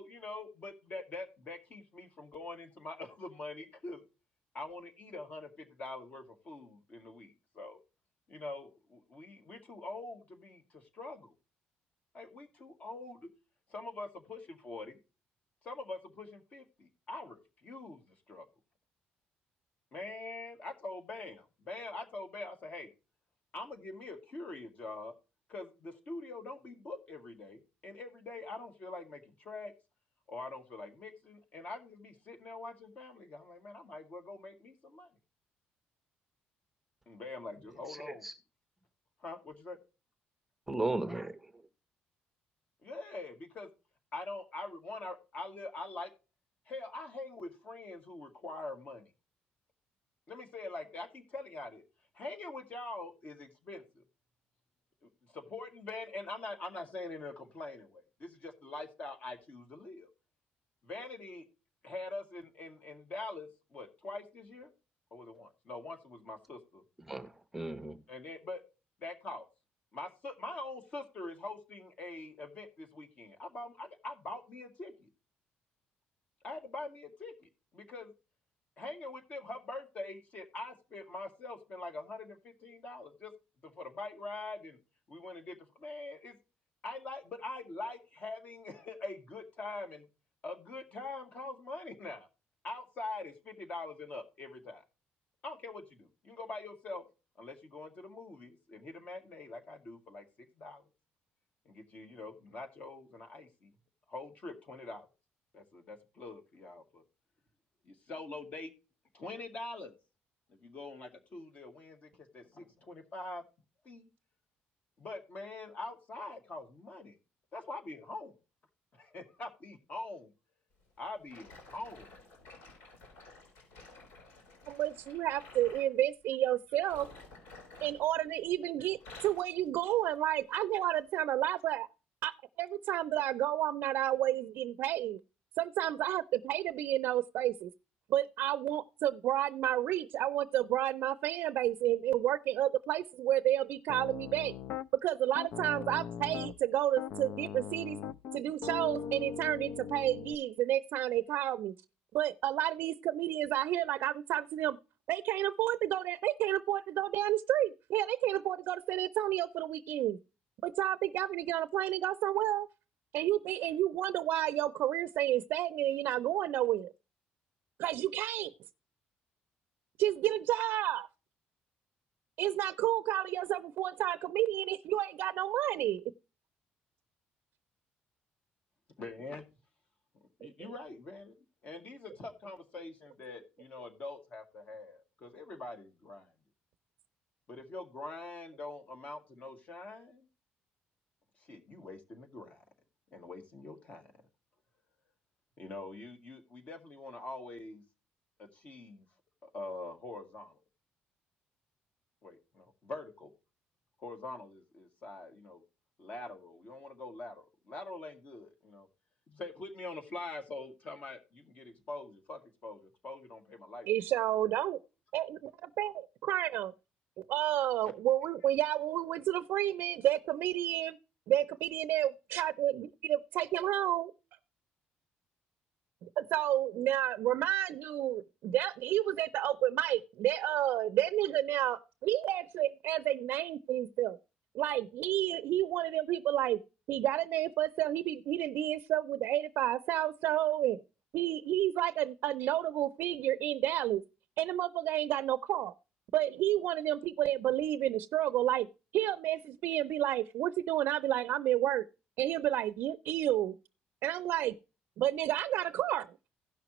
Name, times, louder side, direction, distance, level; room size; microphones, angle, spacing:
voice 1, 0.0-4.0 4.5-7.8 8.3-11.3 12.1-13.3 13.7-15.0 15.6-18.5 19.9-22.9 23.5-25.1 25.5-29.7 30.3-35.1 37.1-38.3 39.2-39.8 42.8-43.7 44.1-46.1 46.7-49.1 50.3-51.8 52.1-54.0 55.0-60.1 60.8-61.4 61.8-64.7 65.1-66.8 68.1-68.6 69.0-69.5 69.9-75.1 76.4-78.1 78.8-83.3 83.6-84.8 85.1-86.4 86.8-90.0 90.4-92.3 92.6-94.8 95.4-97.0 97.4-100.2 100.6-100.8 101.7-103.7 104.1-105.1 105.5-107.0 107.8-108.7 109.1-109.9 110.5-113.4 113.8-114.1 115.0-117.2 117.5-118.4 118.9-120.3 121.0-122.1 179.0-179.5 180.4-181.3 181.6-186.3 187.5-190.3 191.5-192.6 193.1-194.1 195.6-197.8 198.4-199.0 199.4-200.6 202.2-203.3 204.0-205.6 206.0-208.9 209.3-213.9, left 2 dB, 40° left, 2.0 m, -44 dB
voice 2, 37.9-38.3 40.7-41.6 67.1-68.0, right 2 dB, 5° right, 0.8 m, -36 dB
sound 1, 121.3-125.9 126.8-128.6 128.9-129.5 130.1-130.3 131.0-131.1, left 3 dB, 90° left, 4.5 m, -53 dB
voice 3, 124.7-127.1 127.8-129.0 129.2-131.9 132.2-135.2 135.6-137.7 138.1-144.5 145.0-148.0 148.3-151.7 152.1-154.8 155.1-160.2 160.6-162.7 163.1-166.9 167.8-168.5 170.0-171.1 172.4-176.0 213.9-214.8 215.1-216.7 217.3-221.0 221.3-224.1 226.2-234.2 234.5-236.6 236.9-240.8 241.1-244.0 244.4-245.7 246.1-248.7 248.9-251.8 252.2-253.6 254.0-254.5 255.0-256.1, right 13 dB, 75° right, 0.5 m, -30 dB
Piano, 143.9-144.9 145.3-146.6 147.0-150.4, left 8 dB, 65° left, 0.4 m, -40 dB
16.5 x 5.9 x 2.9 m
cardioid pair, 165°, 4 cm